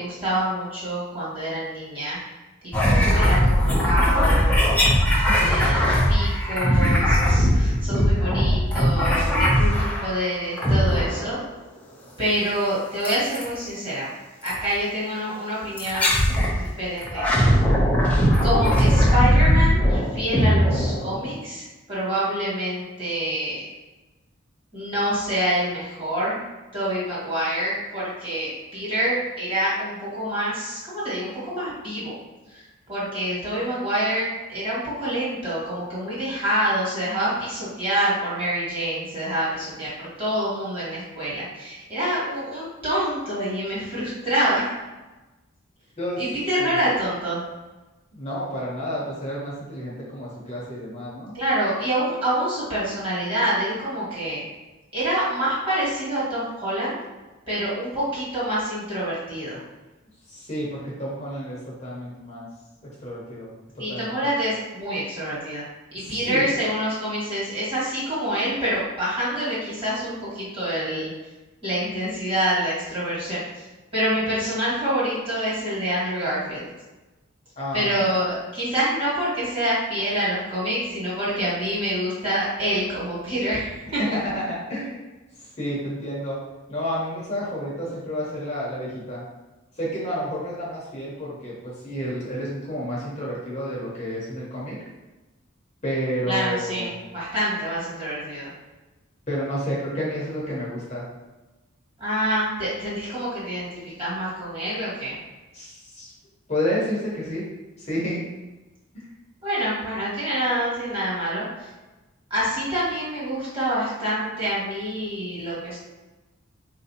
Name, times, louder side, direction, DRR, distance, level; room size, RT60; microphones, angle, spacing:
voice 1, 0.0-2.2 2.6-4.7 5.4-11.4 12.2-14.1 14.4-16.1 16.5-17.2 18.4-23.6 24.7-26.4 26.7-32.1 32.5-44.6 46.2-47.4 51.3-54.4 54.9-57.0 57.5-59.6 63.8-65.6 65.9-71.1 71.6-73.7 73.9-76.7 77.7-84.2 96.3-98.5 102.0-105.2 109.4-111.7 112.3-115.8, equal, 25° right, -8 dB, 1.4 m, -26 dB
sound 1, 2.7-10.2 10.6-11.3 13.0-13.5 14.5-14.6 15.8-16.6 17.0-21.4, equal, 5° left, 0.4 m, -19 dB
voice 2, 5.1-5.5 46.0-46.2 46.6-46.8 48.1-51.3 60.3-62.5 63.0-64.3 65.9-66.5 77.6-78.2 78.7-78.8 84.0-85.0 85.4-86.4 86.7-89.2 89.8-94.8 95.8-96.9 99.3-101.0 105.5-106.1 106.5-107.4 107.8-108.2, equal, 30° left, -6 dB, 0.8 m, -30 dB
4.0 x 2.6 x 2.7 m, 1.1 s
head